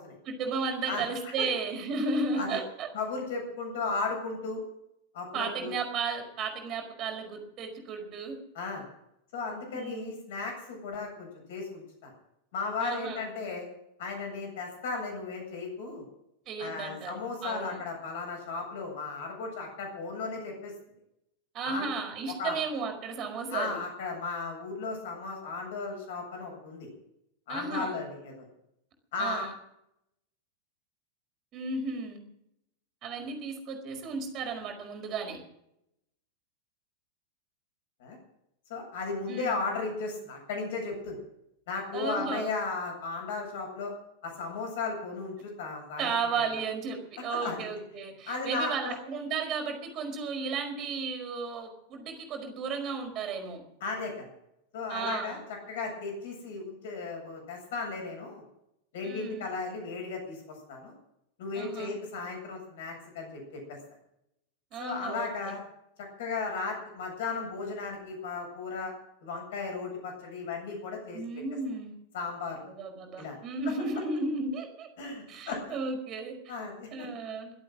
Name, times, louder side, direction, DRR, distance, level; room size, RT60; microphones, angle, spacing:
voice 1, 0.3-2.9 5.3-8.4 9.7-10.2 12.8-13.2 16.5-17.8 21.5-23.8 27.5-28.0 29.2-29.5 31.5-32.2 33.0-35.4 39.3-39.6 41.9-42.5 46.0-53.6 54.9-55.4 59.0-59.5 61.5-61.9 64.7-65.5 71.1-71.9 72.6-76.3 76.9-77.5, right 4 dB, 35° right, 5 dB, 4.9 m, -34 dB
voice 2, 2.9-4.6 5.1-5.7 8.5-8.8 9.3-12.1 12.5-13.7 14.0-16.0 16.6-20.7 21.6-21.9 22.4-22.6 23.5-26.9 27.5-28.4 29.1-29.5 38.0-38.2 38.7-41.2 41.7-43.9 44.2-46.1 47.3-47.6 48.3-49.0 53.8-54.1 54.7-58.4 58.9-60.4 60.7-60.9 61.4-63.8 64.8-65.6 66.2-68.9 69.2-71.2 72.1-72.7 73.2-73.4 75.0-75.8 76.5-77.1, left 4 dB, 55° left, 2 dB, 7.6 m, -35 dB
24.0 x 8.5 x 6.2 m, 0.80 s
figure-of-eight pair, 90°, 0 cm